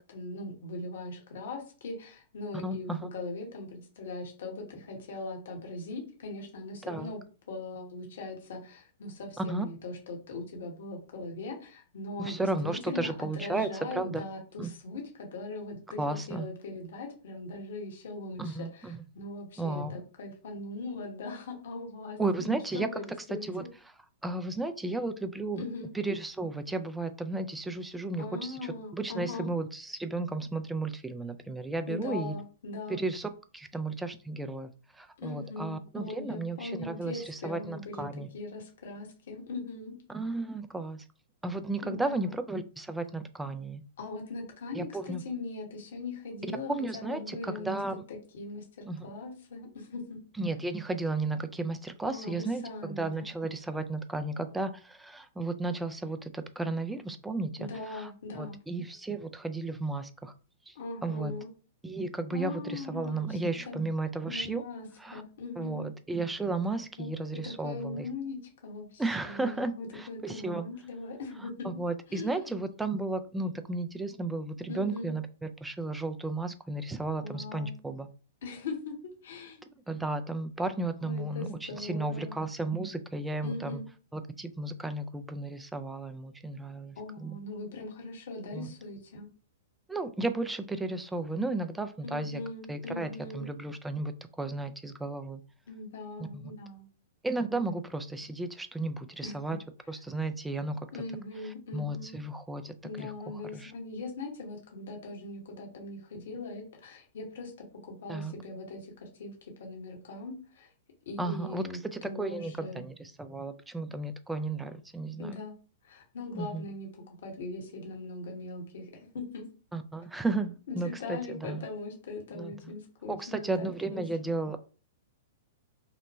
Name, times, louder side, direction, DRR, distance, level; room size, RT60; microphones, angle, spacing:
voice 1, 0.0-7.2 7.5-23.5 25.5-25.9 28.2-29.5 31.9-33.0 35.2-38.1 38.3-40.0 41.8-42.3 44.0-47.8 48.1-50.2 52.1-53.3 57.6-58.6 60.7-61.5 62.3-63.4 63.7-63.8 64.3-64.8 65.1-65.9 67.0-67.1 67.4-71.7 72.1-72.6 74.7-75.1 77.2-77.7 78.4-79.7 81.0-82.4 83.4-83.9 87.0-89.3 92.0-93.5 95.7-96.9 97.4-97.8 99.2-99.3 100.9-102.2 102.8-110.7 111.1-112.8 115.2-115.6 115.8-116.9 117.2-119.4 120.7-124.3, left 3 dB, 65° left, 2 dB, 1.0 m, -40 dB
voice 2, 2.5-3.1 6.8-7.1 9.4-9.7 12.2-14.2 14.6-14.7 16.0-16.5 18.4-19.0 19.6-20.0 22.2-22.9 23.4-23.6 24.2-25.6 25.9-32.3 32.9-38.3 40.1-41.0 41.4-43.8 44.7-45.2 46.7-48.0 48.9-49.1 50.4-60.3 60.7-60.8 61.0-61.3 61.8-64.6 65.0-65.2 65.6-68.1 69.0-70.7 71.6-78.1 79.9-83.8 84.1-87.4 88.5-88.7 89.9-92.4 92.7-95.4 96.2-96.4 97.2-99.6 99.9-100.8 101.7-103.7 108.1-108.3 111.2-115.4 116.3-116.6 119.7-121.6 122.3-122.7 123.1-124.6, right 2 dB, 5° right, 8 dB, 0.3 m, -34 dB
3.0 x 2.1 x 4.0 m, 0.37 s
hypercardioid pair, 110°, 0 cm